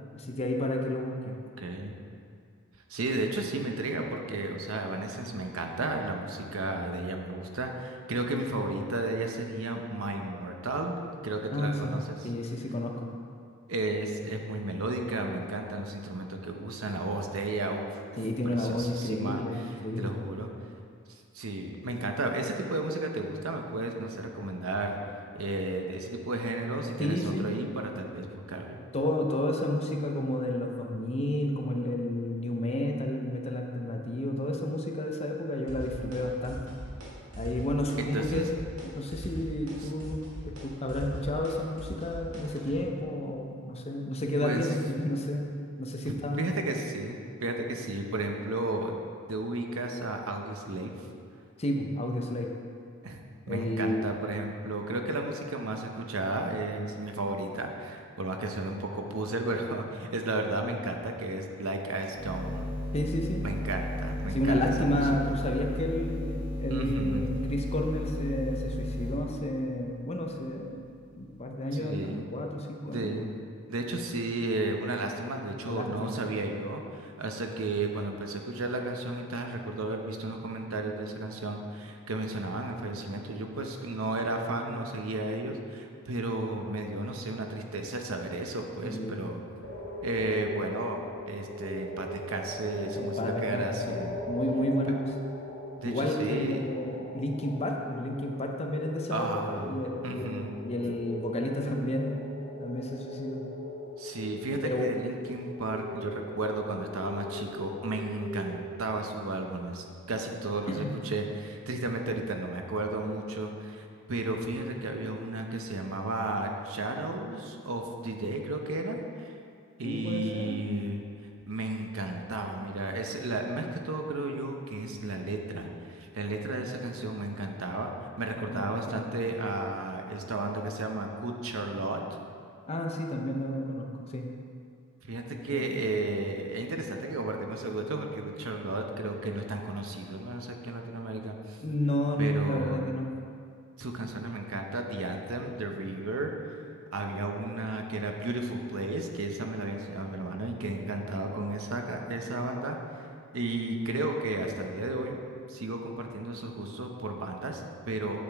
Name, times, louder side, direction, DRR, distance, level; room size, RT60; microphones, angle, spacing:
voice 1, 0.1-1.4 11.5-12.0 12.2-13.1 18.2-20.1 27.0-27.6 28.9-36.7 37.4-38.5 38.8-45.4 45.8-46.5 51.6-52.5 53.5-54.0 62.9-63.4 64.3-70.8 71.1-73.1 75.6-76.2 88.8-89.3 93.0-94.0 94.3-95.1 95.8-102.2 102.6-103.4 104.6-104.9 110.7-110.9 119.8-120.6 128.5-129.1 132.7-134.3 135.5-135.7 141.6-143.1, left 1 dB, 30° left, 2 dB, 0.7 m, -31 dB
voice 2, 1.6-2.0 2.9-12.3 13.7-18.0 18.4-20.5 21.3-25.0 25.3-28.8 38.0-38.5 39.7-39.9 44.4-44.6 46.0-49.0 49.3-50.9 53.0-53.2 53.5-62.6 63.4-65.0 66.7-67.2 71.7-72.2 72.9-73.3 73.7-89.4 90.0-91.0 91.3-94.2 94.9-95.0 95.8-96.6 99.1-99.7 100.0-100.5 100.8-100.9 104.0-119.3 119.8-121.0 121.5-132.0 135.0-141.6 142.2-143.0 143.8-146.6 146.9-153.1 153.3-155.2 155.5-158.2, right 2 dB, 70° right, 3 dB, 0.8 m, -33 dB
sound 1, 35.7-36.2 36.4-37.1 37.3-38.0 38.2-38.9 39.1-42.8, equal, 85° right, 1.9 m, -40 dB
sound 2, 62.2-69.2, left 1 dB, 10° right, 1.8 m, -34 dB
sound 3, 89.6-108.8, left 1 dB, 85° left, 1.7 m, -40 dB
8.5 x 7.9 x 3.5 m, 2.3 s
head